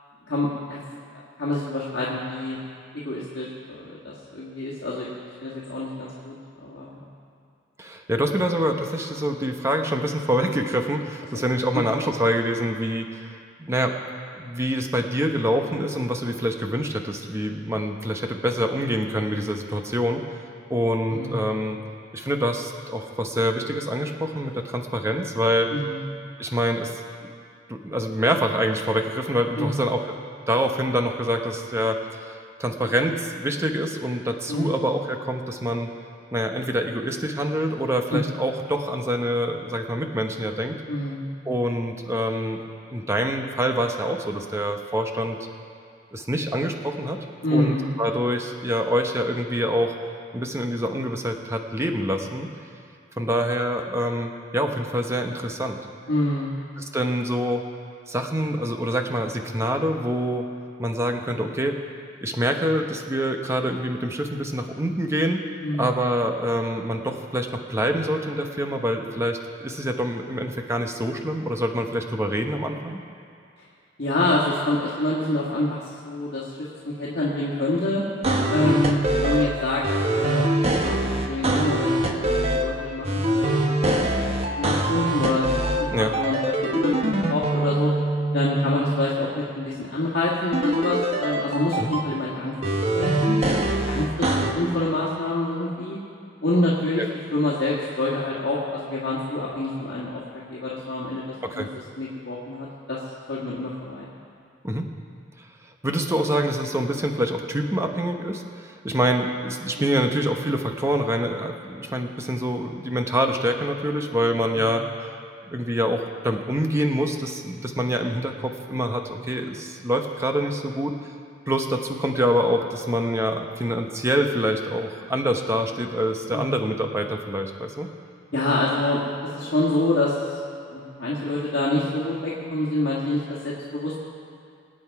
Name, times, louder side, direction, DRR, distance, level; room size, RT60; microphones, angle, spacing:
voice 1, 0.3-0.8 1.4-2.6 2.9-5.1 5.4-6.4 6.6-7.0 21.1-21.5 25.7-26.0 29.6-29.9 34.5-34.9 38.1-38.2 40.9-41.3 47.4-47.9 56.1-56.6 65.6-66.0 74.0-76.5 76.8-78.0 78.5-80.5 80.7-85.5 85.8-87.9 88.3-92.5 92.9-93.4 93.9-94.3 94.5-96.0 96.4-97.0 97.3-100.2 100.5-101.7 102.0-103.0 103.3-104.1 109.8-110.0 114.5-114.8 126.3-126.7 128.3-130.4 130.7-134.0, left 2 dB, 60° left, -7 dB, 1.8 m, -26 dB
voice 2, 7.8-13.3 13.6-13.9 14.4-20.2 20.7-21.8 22.1-25.7 26.4-27.0 27.7-30.1 30.5-32.0 32.3-35.9 36.3-40.8 41.5-42.6 42.9-45.4 46.1-47.2 47.5-49.9 50.3-52.5 53.2-55.8 56.8-57.7 58.1-60.5 60.8-61.8 62.2-65.4 65.8-73.0 78.6-78.8 85.9-86.1 91.8-91.9 97.0-97.1 101.5-101.7 104.6-104.9 105.8-115.1 115.5-120.9 121.5-127.9, equal, 15° right, 4 dB, 0.9 m, -25 dB
sound 1, 78.2-79.4 79.8-82.6 83.0-85.8 86.1-89.0 90.5-92.0 92.6-94.5, right 1 dB, 35° right, 1.1 m, -23 dB
23.5 x 8.8 x 4.8 m, 2.3 s
head